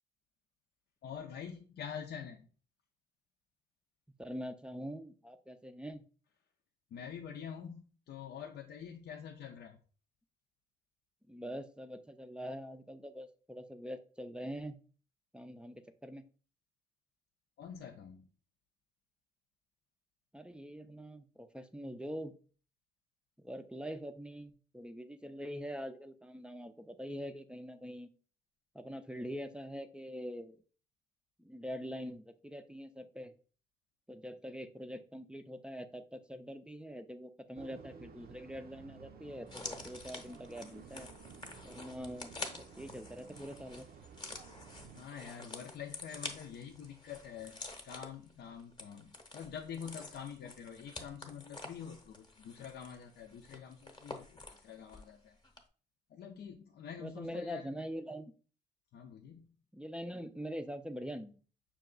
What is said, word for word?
और भाई, क्या हाल चाल है? सर मैं अच्छा हूँ। आप कैसे हैं? मैं भी बढ़िया हूँ। तो और बताइए, क्या सब चल रहा है? बस सब अच्छा चल रहा है। आजकल तो बस थोड़ा सा व्यस्त चल रहे हैं काम धाम के चक्कर में। कौन सा काम? अरे ये अपना प्रोफेशनल जॉब, वर्क लाइफ अपनी थोड़ी बिजी चल रही है आजकल। काम धाम आपको पता ही है कि कहीं ना कहीं अपना फील्ड ही ऐसा है कि डेडलाइन रखी रहती है सर पे। तो जब तक एक प्रोजेक्ट कंप्लीट होता है तब तक सरदर्दी है, जब वो खत्म हो जाता है फिर दूसरे की डेडलाइन आ जाती है, तो फिर दो चार दिन का गैप मिलता है, वरना बस यही चलता रहता है पूरे साल भर। हाँ यार, वर्क लाइफ का है, मतलब यही तो दिक्कत है। काम काम काम, मतलब जब देखो तब काम ही करते रहो। एक काम से मतलब फ्री हो तो दूसरा काम आ जाता है, दूसरे काम से फ्री हो तो तीसरा काम आ जाता है। मतलब कि मैं वैसे सोचता मेरे हूँ हिसाब से यार। ना ये लाइन हाँ, बोलिए। ये लाइन ना मेरे हिसाब से बढ़िया नहीं है।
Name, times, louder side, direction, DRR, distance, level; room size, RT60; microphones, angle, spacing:
voice 1, 1.0-2.5 6.9-9.8 17.6-18.3 44.9-55.4 56.1-57.7 58.9-59.6, left 7 dB, 80° left, 2 dB, 0.5 m, -46 dB
voice 2, 4.2-6.0 11.3-14.8 15.3-16.2 20.3-22.3 23.4-28.1 28.7-30.6 31.4-33.3 34.1-41.1 41.6-43.9 57.0-58.3 59.7-61.4, equal, 5° right, 8 dB, 0.4 m, -44 dB
sound 1, 37.5-45.0, right 6 dB, 60° right, 0.6 m, -54 dB
sound 2, 39.5-55.2 55.4-55.6, left 2 dB, 25° left, 0.8 m, -48 dB
5.7 x 2.3 x 3.7 m, 0.39 s
cardioid pair, 80°, 17 cm